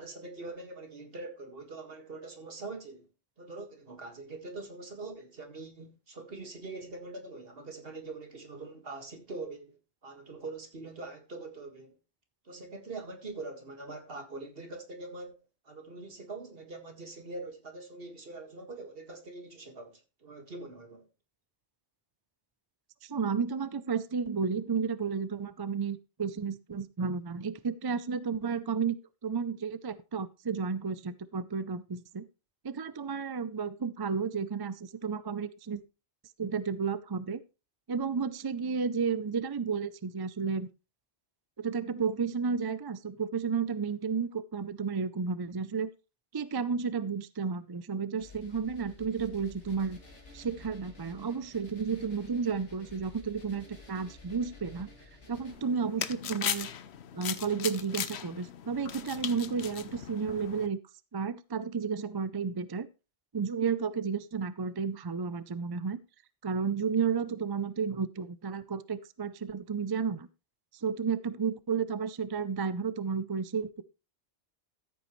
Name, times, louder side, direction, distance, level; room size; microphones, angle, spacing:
voice 1, 0.0-3.1 3.4-12.0 12.4-15.4 15.6-21.1, right 3 dB, 55° right, 2.1 m, -43 dB
voice 2, 23.0-29.0 29.2-32.3 32.6-35.8 36.4-37.4 37.9-40.7 41.6-45.9 46.3-50.0 50.3-54.9 55.3-56.7 57.1-60.8 61.1-62.9 63.3-66.0 66.4-70.3 70.7-73.8, right 5 dB, 35° right, 0.3 m, -32 dB
sound 1, 48.2-55.5, left 3 dB, 90° left, 3.1 m, -52 dB
spray bottle, 55.5-60.7, left 9 dB, 70° left, 1.0 m, -38 dB
14.0 x 8.2 x 3.1 m
omnidirectional pair, 1.2 m